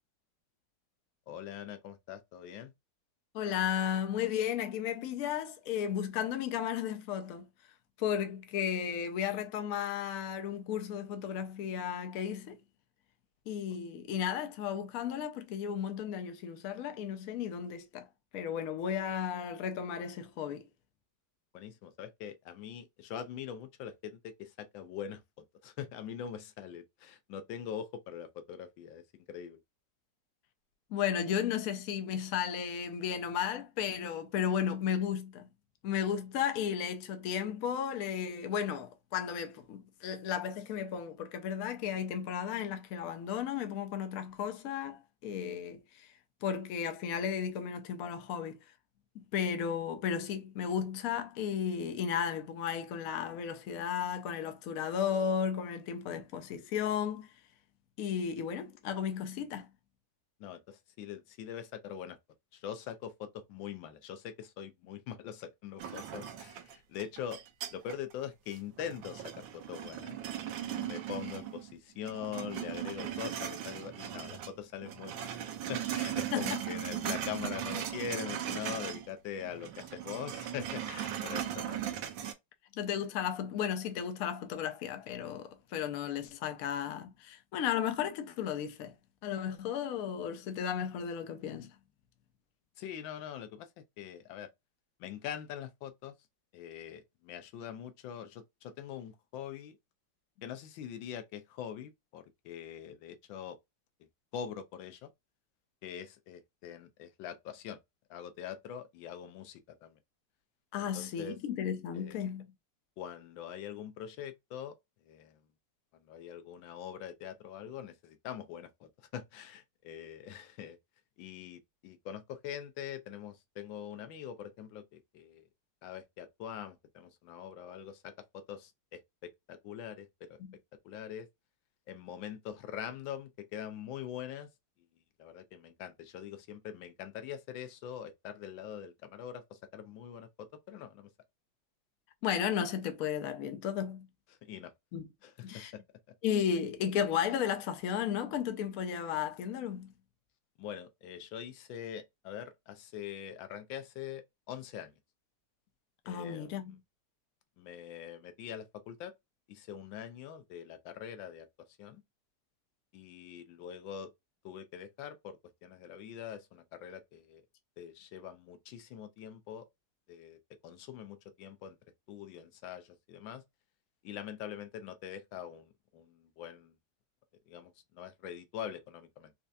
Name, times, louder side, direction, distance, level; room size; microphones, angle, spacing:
voice 1, 1.3-2.7 21.5-25.2 25.6-29.6 60.4-62.2 62.5-67.4 67.7-70.2 70.7-75.4 75.7-81.8 92.8-94.5 95.0-96.1 96.5-99.8 100.4-103.6 104.3-105.1 105.8-107.8 108.1-110.0 110.8-111.4 111.9-112.2 113.0-114.7 115.1-115.4 116.0-120.8 121.2-125.4 125.8-130.4 130.8-131.3 131.9-134.5 135.2-141.1 144.5-144.7 145.2-145.8 150.6-154.2 154.5-154.9 156.0-156.6 157.6-159.1 159.5-161.5 161.8-162.0 162.9-164.1 164.4-167.4 167.8-169.6 170.1-170.4 170.6-171.8 172.1-173.4 174.0-176.7 177.5-179.3, left 9 dB, 90° left, 1.4 m, -43 dB
voice 2, 3.3-7.5 8.0-12.6 13.5-18.1 18.3-20.7 30.9-35.5 35.8-46.1 46.4-48.6 49.1-57.3 58.0-59.7 76.0-76.6 82.8-88.9 89.2-91.8 110.7-112.5 130.4-130.5 142.2-144.1 144.9-145.1 145.4-145.7 146.2-149.9 156.1-156.8, left 8 dB, 65° left, 0.9 m, -34 dB
sound 1, 65.8-68.1 68.5-71.7 72.0-74.5 74.8-79.1 79.4-82.3, right 10 dB, 90° right, 1.4 m, -38 dB
4.3 x 2.6 x 2.3 m
omnidirectional pair, 2.0 m